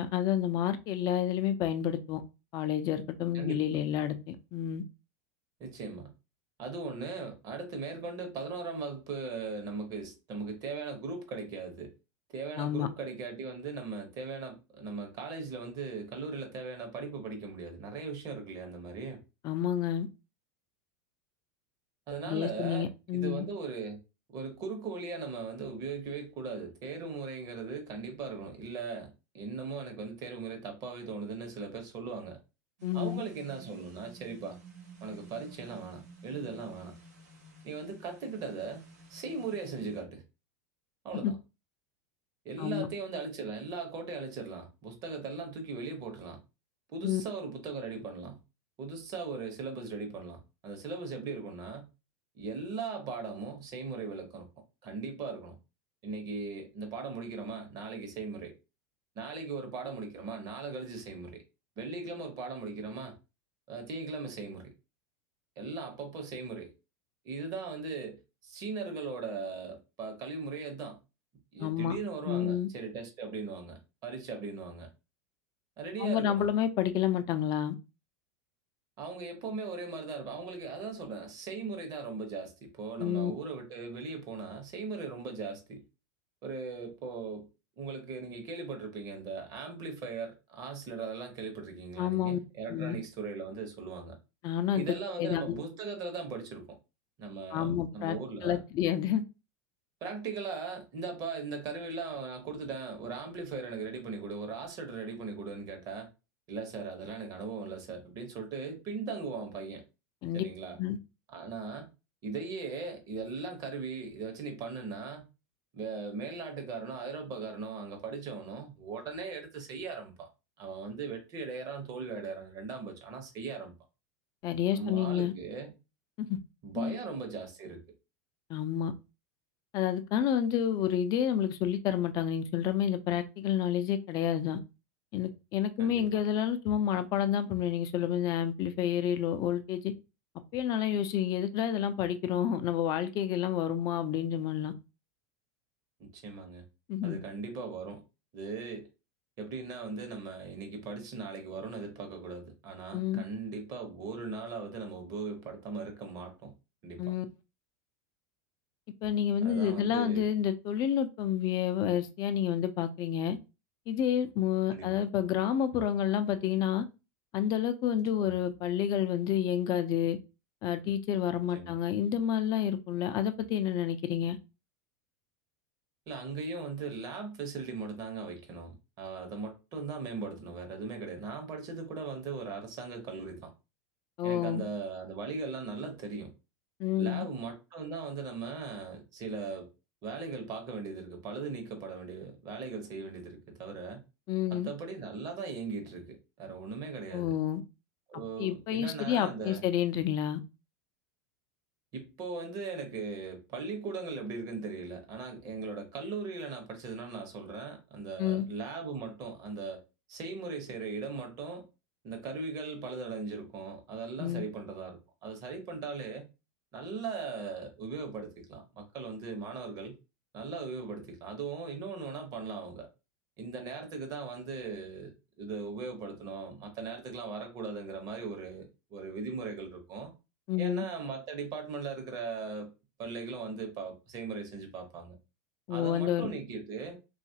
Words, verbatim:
அது அந்த மார்க் எல்லா இதுலயுமே பயன்படுத்துவோம். காலேஜா இருக்கட்டும், கண்டிப்பா. வெளியில எல்லா இடத்துலயும். ம். நிச்சயமா. அது ஒண்ணு. அடுத்து மேற்கொண்டு பதினொன்றாம் வகுப்பு நமக்கு ஸ் நமக்கு தேவையான குரூப் கிடைக்காது. தேவையான ஆமா. குரூப் கிடைக்காட்டி வந்து நம்ம தேவையான நம்ம காலேஜ்ல வந்து கல்லூரியில தேவையான படிப்பு படிக்க முடியாது. நெறைய விஷயம் இருக்கு இல்லையா அந்த மாரி. ஆமாங்க. அதனால சரியா சொன்னீங்க. இது ம். வந்து ஒரு ஒரு குறுக்கு வழியா நம்ம வந்து உபயோகிக்கவே கூடாது. தேர்வு முறைங்கிறது கண்டிப்பா இருக்கணும். இல்ல என்னமோ எனக்கு வந்து தேர்வு முறை தப்பாவே தோணுதுன்னு சில பேர் சொல்லுவாங்க. ம். அவங்களுக்கு என்ன சொல்லணும்னா, சரிப்பா உனக்கு பரீட்சைலாம் வேணாம். எழுதலாம் வேணாம். நீ வந்து கத்துக்கிட்டத செய்முறையா செஞ்சு காட்டு. அவ்வளோதான். ஆமா. எல்லாத்தையும் வந்து அழிச்சிடலாம். எல்லா கோட்டையும் அழிச்சிடலாம். புஸ்தகத்தெல்லாம் தூக்கி வெளிய போட்டுறலாம். ம். புதுசா ஒரு புத்தகம் ரெடி பண்ணலாம். புதுசா ஒரு சிலபஸ் ரெடி பண்ணலாம். அந்த சிலபஸ் எப்படி இருக்கும்னா, எல்லா பாடமும் செய்முறை விளக்கம் இருக்கும். கண்டிப்பா இருக்கணும். இன்னைக்கு இந்த பாடம் முடிக்கிறோமா, நாளைக்கு செய்முறை. நாளைக்கு ஒரு பாடம் முடிக்கிறோமா, நாளை கழிச்சு செய்முறை. வெள்ளிக்கிழமை ஒரு பாடம் முடிக்கிறோமா, அ திங்கட்கிழமை செய்முறை. எல்லாம் அப்பப்போ செய்முறை. இதுதான் வந்து சீனர்களோட ப கல்வி முறையே அதான். எ ஆமா. திடீர்னு வருவாங்க. ம். சரி டெஸ்ட் அப்டின்னுவாங்க. பரீட்சை அப்டின்னுவாங்க. ரெடியா அவங்க இருக்கணும். நம்மளுமே படிக்கலாம் மாட்டாங்களா? அவங்க எப்பவுமே ஒரே மாரி தான் இருப்பாங்க. அவங்களுக்கு அதான் சொல்றேன். செய்முறை தான் ரொம்ப ஜாஸ்தி. இப்போ நம்ம ம். ஊர விட்டு வெளிய போனா செய்முறை ரொம்ப ஜாஸ்தி. ஒரு இப்போ உங்களுக்கு நீங்க கேள்விப்பட்டிருப்பீங்க. இந்த ஆம்பிளிஃபையர், ஆசிலர் அதெல்லாம் கேள்விப்பட்டிருக்கீங்களா நீங்க? ஆமாங்க. ம். எலக்ட்ரானிக்ஸ் துறையில வந்து சொல்லுவாங்க. நானும் அந்த இதெல்லாம் துறை வந்து நம்ம தாங்க. புஸ்தகத்துல தான் படிச்சிருப்போம். நம்ம ஆமா. நம்ம ஊர்ல. பிராக்டிகலா தெரியாது. பிராக்டிகலா இந்தாப்பா இந்த கருவிலாம் நான் குடுத்துட்டேன். ஒரு ஆம்பிளிஃபையர் எனக்கு ரெடி பண்ணி குடு. ஒரு ஆஸிலேட்டர் ரெடி பண்ணி குடுன்னு கேட்டா, "இல்ல சார் அதெல்லாம் எனக்கு அனுபவம் இல்ல சார்" அப்படின்னு சொல்லிட்டு பின்தங்குவான் பையன். கண்டிப்பா. சரிங்களா? ம். ஆனா, இதையே இதெல்லாம் கருவி, இத வச்சு நீ பண்ணுன்னா, வே மேல்நாட்டுக்காரனோ, ஐரோப்பாக்காரனோ, அங்க படிச்சவனோ உடனே எடுத்து செய்ய ஆரம்பிப்பான். அவன் வந்து வெற்றி அடையறான், தோல்வி அடையறான் இரண்டாம் பட்சம். ஆனா செய்ய ஆரம்பிப்பான். சரியா நம்ம சொன்னீங்க. ஆளுக்கு ம். பயம் ரொம்ப ஜாஸ்தி இருக்கு. ஆமா. அது அதுக்கான வந்து ஒரு இதே நம்மளுக்கு சொல்லி தர மாட்டாங்க. நீங்க சொல்ற மாரி இந்த பிராக்டிகல் நாலேஜே கிடையாது தான். எனக்கு எனக்குமே எங்க கண்டிப்பா. இதெல்லாம் சும்மா மனப்பாடம் தான் பண்ணுவேன். நீங்க சொல்ற மாரி இந்த ஆம்பிளிஃபையர், லோ வோல்டேஜ் அப்பயே நான்லாம் யோசிப்பேன். எதுக்குடா இதெல்லாம் படிக்கிறோம்? நம்ம வாழ்க்கைக்கு எல்லாம் வருமா? அப்படின்ற மாரிலாம். நிச்சயமாங்க. அது ம்ஹ்ம். கண்டிப்பா வரும். அது எப்படின்னா வந்து நம்ம இன்னைக்கு படிச்சு நாளைக்கு வரும்னு எதிர்பார்க்கக்கூடாது. ஆனா, ம். கண்டிப்பா ஒரு நாளாவது நம்ம உபயோகப்படுத்தாம இருக்க மாட்டோம். கண்டிப்பா. ம். இப்ப நீங்க வந்து இந்த அதுதான் வந்து இதெல்லாம் வந்து இந்த தொழில்நுட்பம் விய வரிசையா நீங்க வந்து பார்க்குறீங்க. இதே மு கண்டிப்பா. அதாவது இப்ப கிராமப்புறங்கள்லாம் பார்த்தீங்கன்னா, அந்த அளவுக்கு வந்து ஒரு பள்ளிகள் வந்து இயங்காது. அ டீச்சர் நிச்சயமா. வரமாட்டாங்க. இந்த மாரிலாம் இருக்கும்ல. அத பத்தி என்ன நினைக்கிறீங்க? இல்ல அங்கேயும் வந்து லேப் ஃபெசிலிட்டி மட்டும் தாங்க வைக்கணும். அ அத மட்டும் தான் மேம்படுத்தணும். வேற எதுவுமே கிடையாது. நான் படிச்சது கூட வந்து ஒரு அரசாங்க கல்லூரி தான். ஓ! எனக்கு அந்த அந்த வழிகள்லாம் நல்லா தெரியும். ம். லேப் மட்டும் தான் வந்து நம்ம சில வேலைகள் பார்க்க வேண்டியது இருக்கு. பழுது நீக்கப்பட வேண்டிய வேலைகள் செய்ய வேண்டியது இருக்கு தவிர, ம். மத்தபடி நல்லா தான் இயங்கிட்டு இருக்கு. வேற ஒண்ணுமே ஓ! கிடையாது. ஓ அப்ப இப்பயும் என்னன்னா, சரி, அந்த அப்பயும் சரின்றீங்களா? இப்போ வந்து எனக்கு பள்ளிக்கூடங்கள் எப்படி இருக்குன்னு தெரியல. ஆனா எங்களோட கல்லூரியில நான் படிச்சதுனால நான் சொல்றேன். அந்த ம். லேப் மட்டும், அந்த செய்முறை செய்ற இடம் மட்டும், இந்த கருவிகள் பழுதடைஞ்சிருக்கும். அதெல்லாம் ம். சரி பண்றதா இருக்கும். அத சரி பண்ணிட்டாலே நல்ல உபயோகப்படுத்திக்கலாம். மக்கள் வந்து மாணவர்கள் நல்லா உபயோகப்படுத்திக்கலாம். அதுவும் இன்னொன்னு வேணா பண்ணலாம் அவங்க. இந்த நேரத்துக்கு தான் வந்து இத உபயோகப்படுத்தணும். மத்த நேரத்துக்குலாம் வரக்கூடாதுங்கிற மாரி ஒரு ஒரு விதிமுறைகள் இருக்கும். ம். ஏன்னா, மத்த டிபார்ட்மெண்ட்ல இருக்கிற பிள்ளைகளும் வந்து ப செய்முறை செஞ்சு பார்ப்பாங்க. ஓ! அத அந்த மட்டும் நீக்கிட்டு,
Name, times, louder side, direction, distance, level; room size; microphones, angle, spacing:
voice 1, 0.0-2.2 2.5-4.8 12.6-12.9 19.4-20.1 22.2-23.4 32.8-33.2 41.2-41.3 42.6-42.9 47.0-47.2 71.6-72.0 72.3-72.7 76.0-77.8 83.0-83.3 92.0-92.4 92.7-93.0 94.4-94.8 95.2-95.6 97.5-98.2 98.4-99.2 110.2-110.4 110.8-111.0 124.4-125.3 126.2-126.4 126.7-126.9 128.5-128.9 129.7-134.6 135.1-139.9 140.5-144.7 146.9-147.2 152.9-153.2 157.0-157.3 159.0-163.4 163.9-166.8 167.3-170.2 170.6-174.4 184.2-184.6 186.8-187.3 194.3-194.7 197.1-197.6 198.4-200.4 208.2-208.4 214.2-214.4 230.5-230.8 235.7-236.3, left 10 dB, 45° left, 0.5 m, -29 dB
voice 2, 3.3-3.8 5.6-6.1 6.6-11.9 12.3-19.2 22.1-24.0 24.3-32.4 32.9-34.6 35.0-37.0 37.6-38.8 39.1-40.2 41.0-41.4 42.4-46.4 46.9-48.4 48.8-51.9 52.3-54.5 54.8-55.6 56.0-58.5 59.2-61.4 61.8-63.2 63.7-64.7 65.6-66.7 67.2-71.0 71.5-74.9 75.8-76.5 79.0-85.8 86.4-87.5 87.8-94.2 94.7-96.8 97.2-98.6 100.0-106.1 106.5-109.8 110.3-110.8 111.3-111.9 112.2-115.3 115.7-120.3 120.6-123.7 124.7-125.7 126.6-127.8 135.8-136.1 146.0-146.7 147.0-148.0 148.3-148.9 149.4-156.5 156.8-157.1 159.4-160.2 164.7-165.0 168.2-168.3 171.5-171.7 176.1-183.5 184.2-186.3 187.0-189.7 190.0-194.0 194.5-197.4 198.1-199.7 201.9-209.8 210.1-211.7 212.0-216.3 216.7-219.9 220.3-222.9 223.4-230.1 230.6-232.7 233.0-235.2 235.7-237.0, right 4 dB, 45° right, 1.0 m, -39 dB
sound 1, 32.8-40.0, right 4 dB, 85° right, 0.9 m, -52 dB
2.9 x 2.4 x 2.8 m
hypercardioid pair, 105°, 9 cm